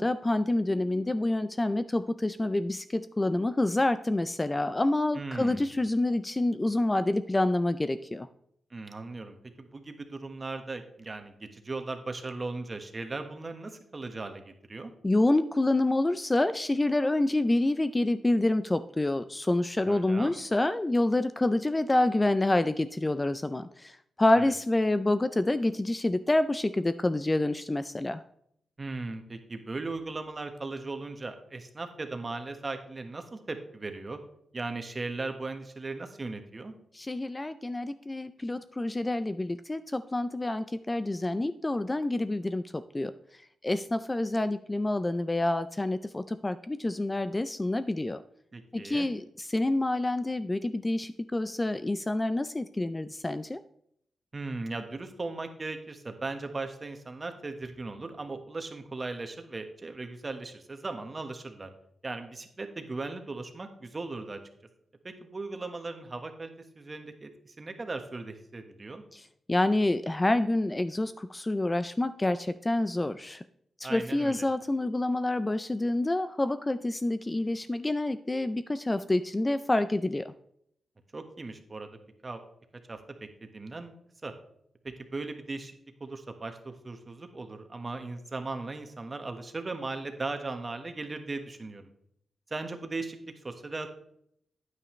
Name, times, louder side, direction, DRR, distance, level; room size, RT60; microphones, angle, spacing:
voice 1, 0.0-8.3 15.0-28.2 36.9-43.1 43.6-48.2 48.7-53.6 69.1-69.2 69.5-73.4 73.8-80.3, left 2 dB, 20° left, 12 dB, 0.4 m, -27 dB
voice 2, 5.1-5.7 8.7-14.4 14.7-14.9 19.8-20.4 24.3-24.5 28.8-34.2 34.5-36.7 48.5-49.1 54.3-61.7 62.0-64.4 65.0-69.0 73.8-74.5 81.1-81.9 82.2-82.4 82.9-83.0 83.4-83.9 84.2-84.3 84.8-91.9 92.5-93.2 93.4-93.9, right 3 dB, 30° right, 7 dB, 1.2 m, -38 dB
9.4 x 8.9 x 3.1 m, 0.70 s
cardioid pair, 90°, 0 cm